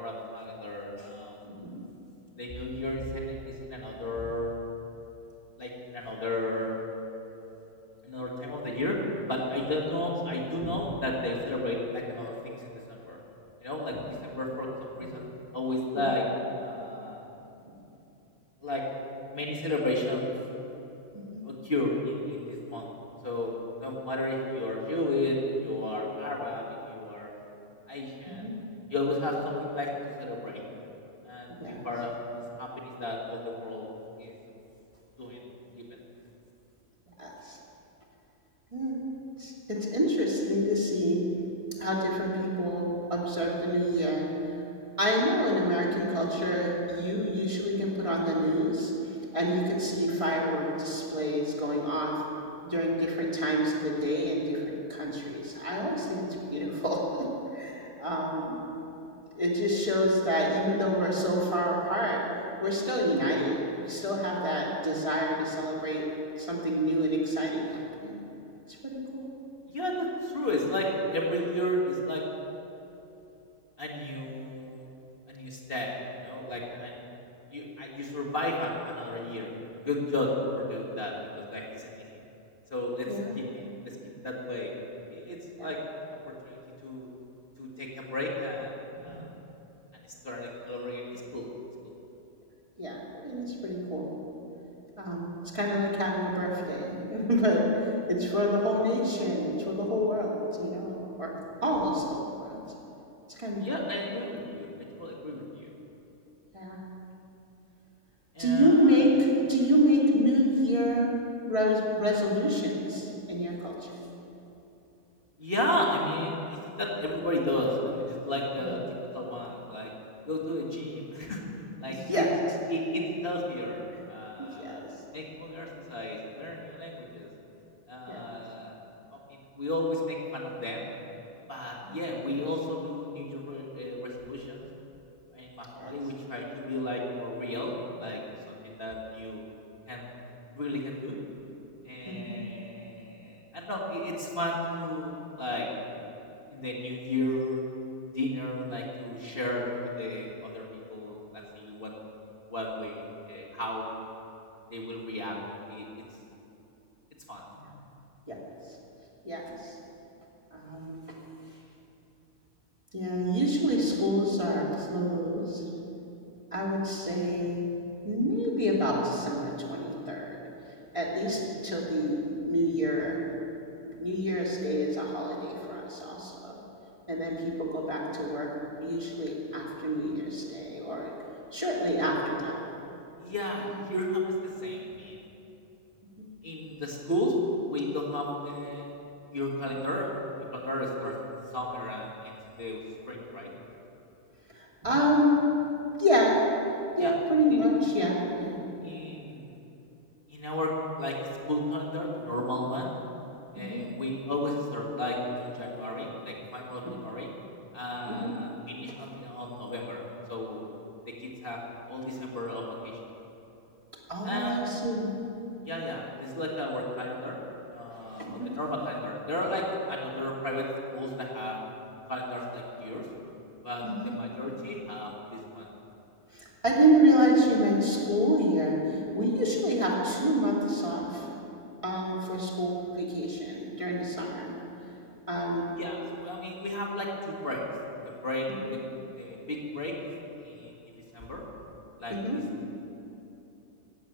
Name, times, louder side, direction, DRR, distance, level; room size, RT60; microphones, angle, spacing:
voice 1, 0.0-1.4 2.4-4.5 5.6-6.8 8.0-9.0 9.3-13.2 13.6-15.3 15.5-16.3 16.5-17.3 18.6-18.8 19.3-20.3 21.4-22.9 23.2-23.5 23.8-27.4 27.9-28.5 28.9-29.9 30.2-30.6 31.2-33.9 34.2-34.3 35.2-35.4 35.7-35.9 69.7-72.2 73.8-74.9 75.3-76.9 77.5-79.6 79.8-81.9 82.7-83.1 83.3-83.9 84.2-84.7 85.1-85.8 86.4-87.1 87.6-89.3 89.9-91.5 91.8-91.9 103.6-104.7 105.0-105.7 108.3-109.0 115.4-118.8 119.1-119.9 120.3-121.4 121.8-122.3 122.7-124.8 125.1-127.3 127.9-128.7 129.1-130.9 131.5-134.7 135.3-138.2 138.5-139.5 139.9-140.0 140.5-141.2 141.9-145.7 146.5-147.6 148.1-151.9 152.5-153.9 154.7-155.4 155.7-155.9 157.3-157.4 183.2-185.2 186.4-187.3 187.7-188.9 189.3-190.1 190.5-192.8 193.1-193.5 197.0-197.1 197.5-197.6 198.8-199.6 200.3-200.7 201.0-202.9 203.5-207.3 207.7-210.0 210.3-210.7 211.2-211.6 211.9-213.0 214.2-214.6 215.6-217.4 217.7-221.6 222.1-223.1 223.6-225.7 235.7-237.6 238.0-238.8 239.2-239.9 240.4-241.4 242.0-242.4, left 1 dB, 45° left, -3 dB, 2.2 m, -33 dB
voice 2, 1.4-1.8 10.6-10.7 15.9-16.0 21.1-21.4 28.3-28.5 31.6-31.8 37.2-37.6 38.7-39.0 39.4-41.2 41.8-44.3 45.0-52.1 52.6-58.6 59.3-62.2 62.6-66.1 66.4-68.2 68.7-69.3 83.1-83.4 88.9-89.2 92.8-94.1 95.0-101.3 101.6-102.6 103.3-103.9 106.5-106.8 108.4-111.1 111.5-113.9 118.6-118.7 121.2-121.3 121.9-122.3 124.4-124.9 128.1-128.3 131.8-131.9 135.8-135.9 142.0-142.4 157.5-157.7 158.3-158.4 159.2-159.8 160.5-161.0 162.9-165.6 166.5-167.7 168.0-170.4 170.9-173.2 173.8-176.6 177.1-178.5 178.8-181.1 181.5-182.6 183.6-183.8 194.5-195.4 196.0-196.4 197.0-198.6 203.6-203.8 208.1-208.3 214.1-215.1 218.2-218.6 223.8-224.1 226.3-231.3 231.8-234.5 235.3-235.8 242.1-242.4, equal, 25° right, -5 dB, 2.7 m, -28 dB
15.5 x 7.9 x 9.1 m, 2.9 s
omnidirectional pair, 1.4 m